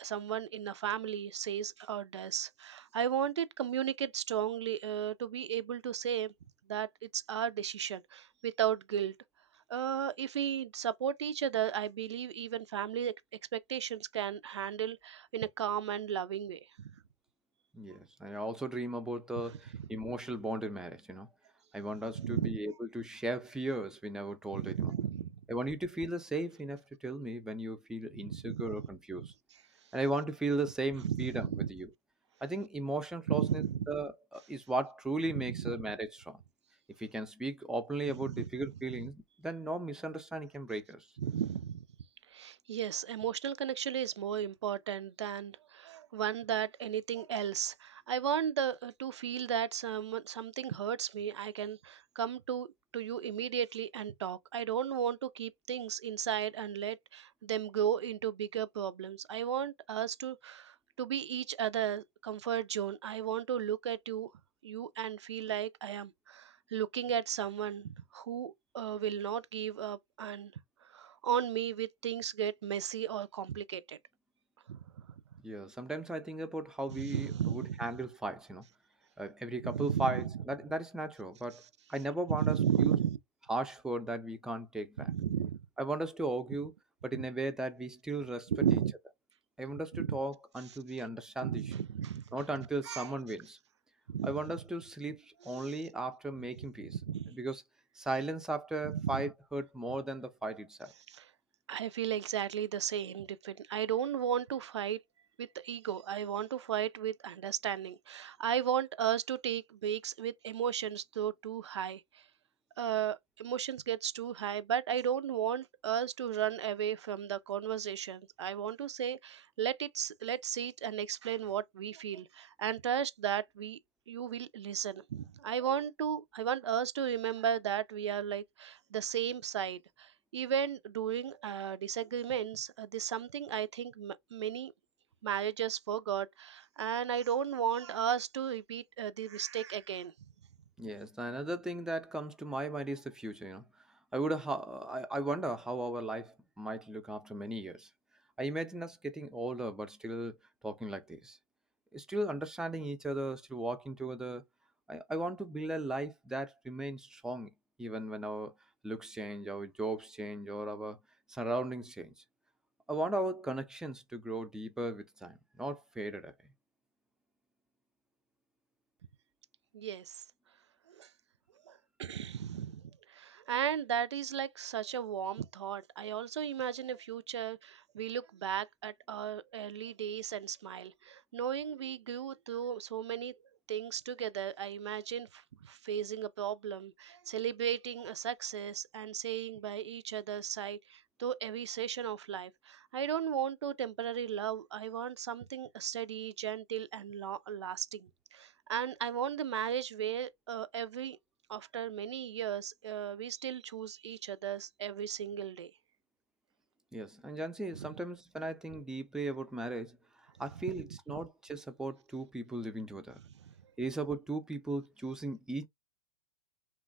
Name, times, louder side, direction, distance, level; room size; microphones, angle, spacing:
voice 1, 0.0-6.3 6.7-9.1 9.7-13.1 13.5-16.9 19.7-19.9 22.1-22.5 24.5-25.3 28.2-28.8 31.0-31.7 33.3-33.9 35.4-35.7 38.3-38.5 38.9-39.1 41.2-41.8 42.3-52.7 52.9-64.3 64.6-70.5 70.9-74.0 74.7-74.8 76.9-77.8 79.6-80.2 82.3-83.2 85.0-85.6 88.5-88.9 89.9-90.2 91.4-92.3 92.8-93.1 94.1-94.5 95.4-95.8 96.8-97.3 98.8-99.2 101.1-101.3 101.7-105.0 105.4-112.2 112.8-123.8 124.1-134.7 135.2-140.1 169.7-170.2 171.0-171.1 171.7-183.3 183.7-201.2 201.5-205.7 207.7-207.9 210.7-210.8 213.4-213.5, right 9 dB, 80° right, 0.4 m, -35 dB
voice 2, 17.7-21.3 21.7-24.9 25.5-29.3 29.9-31.9 32.4-36.4 37.0-41.1 75.4-78.6 79.2-81.6 81.9-83.0 83.5-85.1 85.8-86.7 87.0-88.8 89.6-91.6 92.3-93.6 94.2-97.0 97.3-97.6 98.0-100.9 140.8-143.6 144.1-147.9 148.4-150.4 150.6-151.4 151.9-154.4 154.9-157.5 157.8-158.5 158.8-161.0 161.3-162.1 162.9-166.3 206.9-210.0 210.4-213.2 213.8-215.7, right 2 dB, 5° right, 0.4 m, -37 dB
3.0 x 2.2 x 2.5 m
hypercardioid pair, 110°, 14 cm